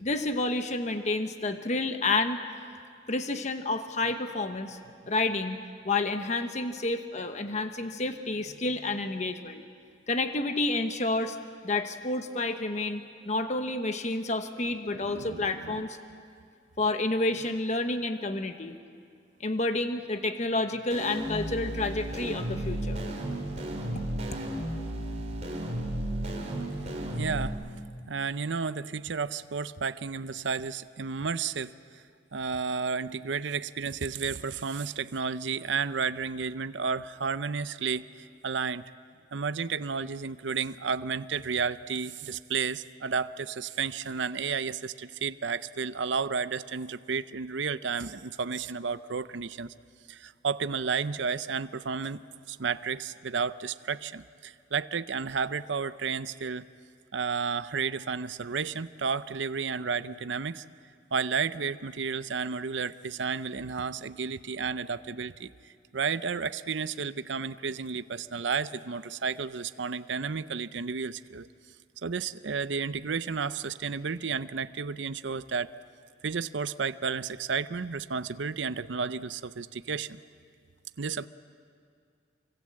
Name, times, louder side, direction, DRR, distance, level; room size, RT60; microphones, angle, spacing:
voice 1, 0.0-2.4 3.1-4.8 5.1-5.6 5.8-9.6 10.1-11.4 11.6-16.0 16.8-18.8 19.4-23.0, left 2 dB, 40° left, 7 dB, 1.2 m, -29 dB
voice 2, 14.9-15.9 27.2-27.6 28.1-31.7 32.3-38.1 38.4-38.9 39.3-49.7 50.1-52.2 52.5-56.7 57.1-60.7 61.1-71.5 72.0-75.7 76.2-80.2 81.0-81.3, right 5 dB, 75° right, 13 dB, 0.6 m, -32 dB
sound 1, 20.9-27.5, right 1 dB, 40° right, 3.9 m, -33 dB
28.0 x 25.0 x 7.7 m, 2.3 s
head